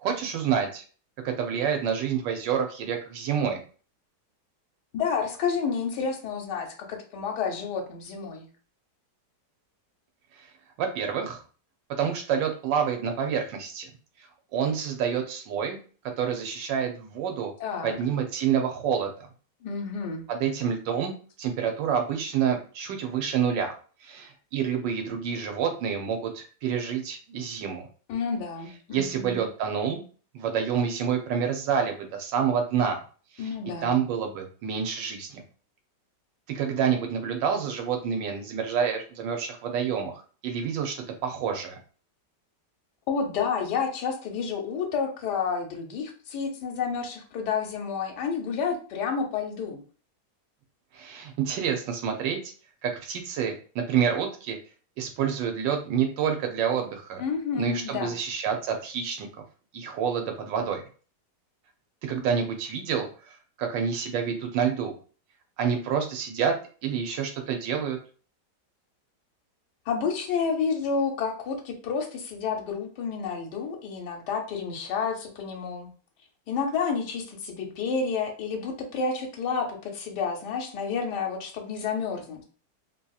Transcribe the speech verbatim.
Хочешь узнать, как это влияет на жизнь в озерах и реках зимой? Да, расскажи, мне интересно узнать, как это помогает животным зимой. Во-первых, потому что лед плавает на поверхности. Он создает слой, который защищает воду под Так. ним от сильного холода. Мгм. Под этим льдом температура обычно чуть выше нуля, и рыбы и другие животные могут пережить зиму. Ну да. Если бы Мгм. лед тонул, водоемы зимой промерзали бы до самого дна, Ну и да. там было бы меньше жизни. Ты когда-нибудь наблюдал за животными на замерзая- замерзших водоемах или видел что-то похожее? О, да, я часто вижу уток а, и других птиц на замерзших прудах зимой. Они гуляют прямо по льду. Интересно смотреть, как птицы, например, утки, используют лед не только для отдыха, но и Мгм, чтобы да. защищаться от хищников и холода под водой. Ты когда-нибудь видел, как они себя ведут на льду? Они просто сидят или еще что-то делают? Обычно я вижу, как утки просто сидят группами на льду и иногда перемещаются по нему. Иногда они чистят себе перья или будто прячут лапы под себя, знаешь, наверное, вот чтобы не замерзнуть.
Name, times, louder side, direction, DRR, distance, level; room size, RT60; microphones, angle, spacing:
voice 1, 0.0-0.8 1.2-3.6 10.8-11.4 12.0-13.9 14.5-15.8 16.2-17.5 17.8-19.3 20.3-23.7 24.0-27.9 28.9-30.0 30.3-33.0 33.4-33.5 33.8-35.4 36.5-40.1 40.4-41.8 50.9-52.4 52.8-54.6 55.0-57.2 57.6-59.3 59.7-60.8 62.0-63.1 63.6-64.9 65.6-66.5 66.8-68.0, right 7 dB, 90° right, 4 dB, 1.4 m, -28 dB
voice 2, 4.9-8.5 17.6-18.0 19.6-20.2 28.1-29.4 33.4-34.0 43.1-49.8 57.2-58.1 69.9-75.9 76.5-82.4, left 5 dB, 75° left, 2 dB, 1.2 m, -30 dB
3.1 x 2.7 x 2.3 m, 0.39 s
omnidirectional pair, 1.9 m